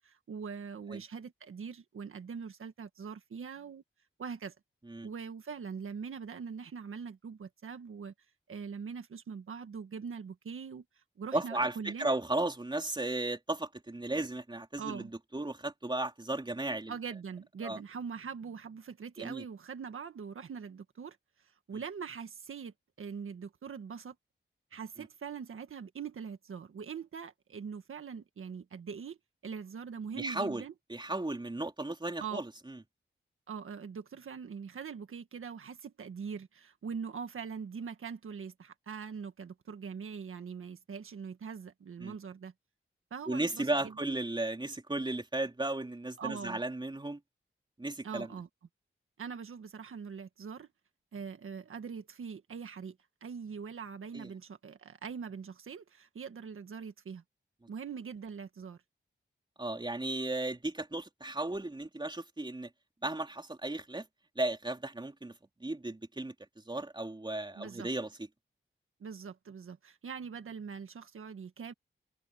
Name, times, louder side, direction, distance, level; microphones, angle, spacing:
voice 1, 0.0-3.8 4.2-4.5 5.0-8.1 8.5-10.8 11.2-12.2 14.8-15.1 16.9-21.2 21.7-24.1 24.7-29.2 29.4-30.7 32.2-32.4 33.5-42.5 43.1-44.1 46.2-46.6 48.0-48.5 49.2-50.7 51.1-57.2 57.7-58.8 67.6-67.9 69.0-71.7, right 6 dB, 85° right, 1.7 m, -42 dB
voice 2, 11.3-16.9 17.6-17.8 19.2-19.4 21.7-21.8 25.0-25.1 30.1-30.6 30.9-32.8 42.0-42.2 43.3-47.2 47.8-48.3 54.1-54.3 59.6-62.7 63.0-64.1 64.4-65.3 65.6-68.1, right 2 dB, 20° right, 3.6 m, -35 dB
wide cardioid pair, 80°, 21 cm